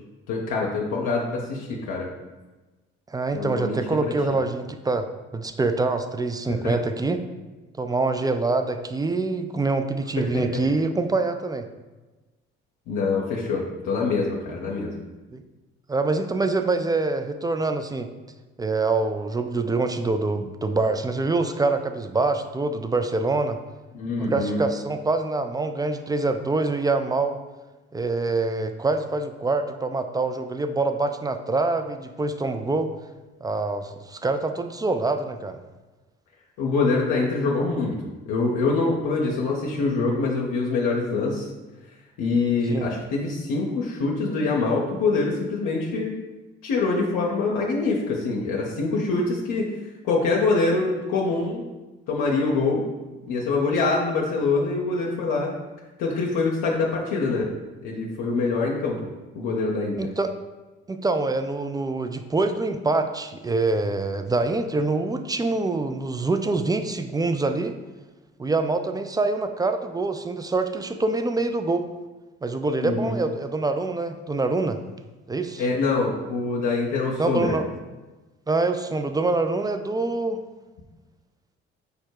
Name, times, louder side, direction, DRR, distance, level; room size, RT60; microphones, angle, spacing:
voice 1, 0.3-2.1 3.3-4.4 6.5-6.8 10.3-10.6 12.9-14.9 23.9-24.6 36.6-37.9 38.2-41.5 42.2-46.1 46.6-49.7 50.0-51.6 52.1-52.9 53.3-55.5 56.0-57.5 57.8-59.0 59.3-60.0 72.8-73.2 75.6-77.6, left 3 dB, 65° left, -2 dB, 0.7 m, -24 dB
voice 2, 3.1-5.1 5.3-7.2 7.8-11.7 15.3-15.4 15.9-18.1 18.6-23.6 24.2-27.4 27.9-32.9 33.4-35.6 42.7-42.9 60.0-60.3 60.9-67.7 68.4-71.9 72.4-74.8 75.3-75.6 77.2-77.6 78.5-80.4, right 3 dB, 15° right, 7 dB, 0.3 m, -25 dB
5.0 x 2.1 x 4.6 m, 1.2 s
hypercardioid pair, 50°, 32 cm